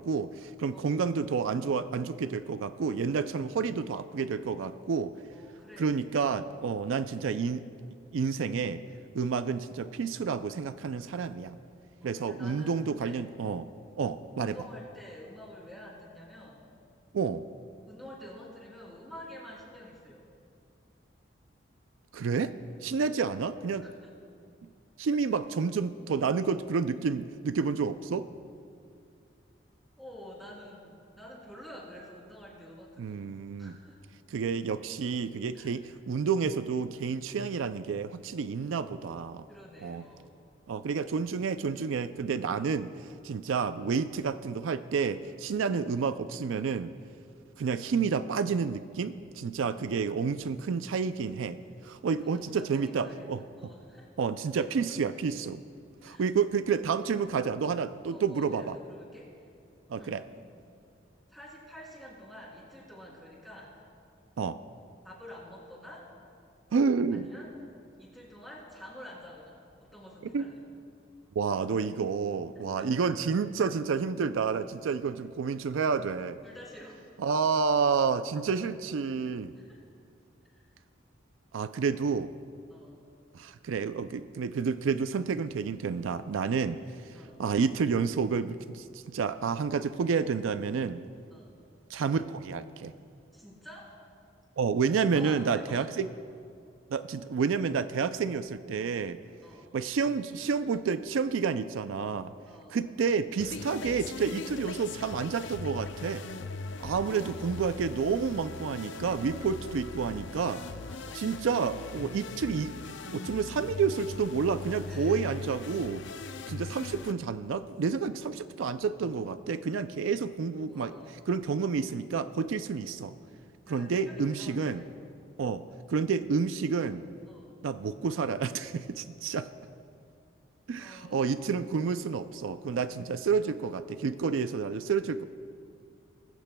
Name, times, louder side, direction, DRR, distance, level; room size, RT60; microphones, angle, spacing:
voice 1, 0.0-5.1 5.8-7.6 8.1-8.8 9.1-11.6 12.0-13.7 14.0-14.6 17.1-17.4 22.1-22.5 22.8-23.9 25.0-28.3 33.0-33.8 34.3-39.5 39.8-40.0 40.7-42.9 43.2-46.9 47.6-51.6 51.8-53.4 54.2-55.6 56.0-58.8 59.9-60.2 64.4-64.6 66.7-67.3 70.3-70.5 71.4-76.4 77.2-79.5 81.5-82.3 83.3-86.8 87.4-91.0 91.9-92.9 94.6-96.1 96.9-99.2 99.7-102.3 102.7-106.2 106.8-110.6 111.1-116.0 116.5-120.9 121.3-123.1 123.7-124.8 125.4-125.6 125.9-127.0 127.6-129.5 130.7-135.2, right 5 dB, 85° right, 12 dB, 0.4 m, -30 dB
voice 2, 0.7-1.1 5.3-6.7 12.0-13.3 14.3-16.7 17.9-20.2 23.0-23.3 23.8-24.1 30.0-33.2 33.6-34.0 35.5-35.7 39.5-40.4 45.6-45.9 52.0-53.2 53.6-54.1 54.6-54.7 56.1-56.3 58.1-59.3 59.9-60.2 61.3-63.7 65.0-66.1 67.1-67.5 68.0-69.6 69.9-70.6 72.8-72.9 76.4-77.0 79.5-79.8 80.5-80.6 82.7-83.0 87.1-87.4 91.3-91.6 93.3-93.9 95.1-95.9 99.4-99.8 102.5-102.8 106.7-107.5 109.6-109.9 110.9-111.3 114.8-115.4 120.7-121.2 123.7-124.8 127.3-127.6 130.8-131.3, equal, ahead, -5 dB, 3.1 m, -49 dB
sound 1, 103.4-117.1, left 3 dB, 65° left, 0.5 m, -40 dB
20.0 x 15.0 x 2.2 m, 2.3 s
head